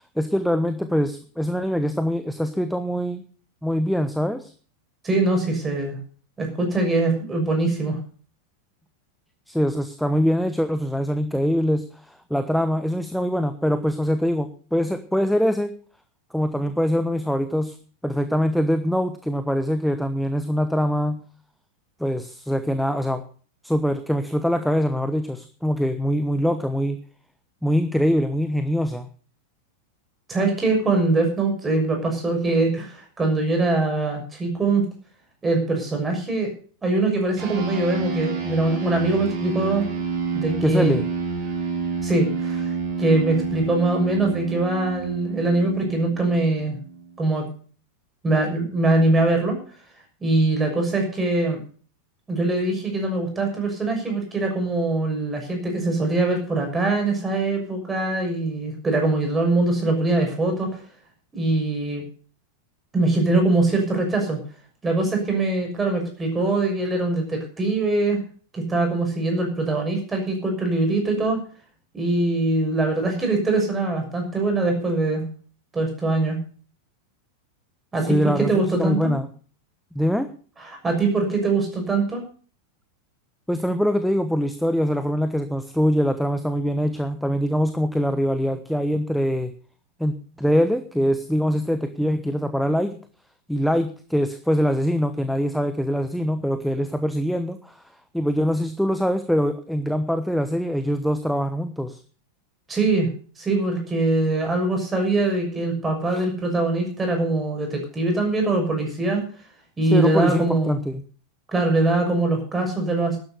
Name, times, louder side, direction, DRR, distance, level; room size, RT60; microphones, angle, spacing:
voice 1, 0.0-3.2 3.6-4.5 9.5-15.7 16.3-17.8 18.0-21.2 22.0-23.2 23.6-27.0 27.6-29.1 40.6-41.0 78.0-79.3 79.9-80.3 83.5-89.5 90.0-93.0 93.5-97.8 98.1-102.0 106.1-106.3 109.8-111.0, equal, ahead, 9 dB, 1.1 m, -23 dB
voice 2, 5.0-6.0 6.4-8.0 30.3-34.8 35.4-36.5 36.8-39.8 40.3-40.9 42.0-42.7 43.0-46.8 47.2-47.4 48.2-49.6 50.2-51.6 52.3-60.8 61.3-62.0 62.9-64.4 64.8-68.2 68.5-71.4 71.9-75.3 75.7-76.4 77.9-79.1 80.6-82.2 102.7-103.1 103.4-109.2 109.8-110.8 111.5-113.2, right 2 dB, 15° right, 2 dB, 6.5 m, -22 dB
sound 1, 37.4-47.1, right 5 dB, 40° right, 5.2 m, -29 dB
12.0 x 11.0 x 6.6 m, 0.42 s
figure-of-eight pair, 90°, 0 cm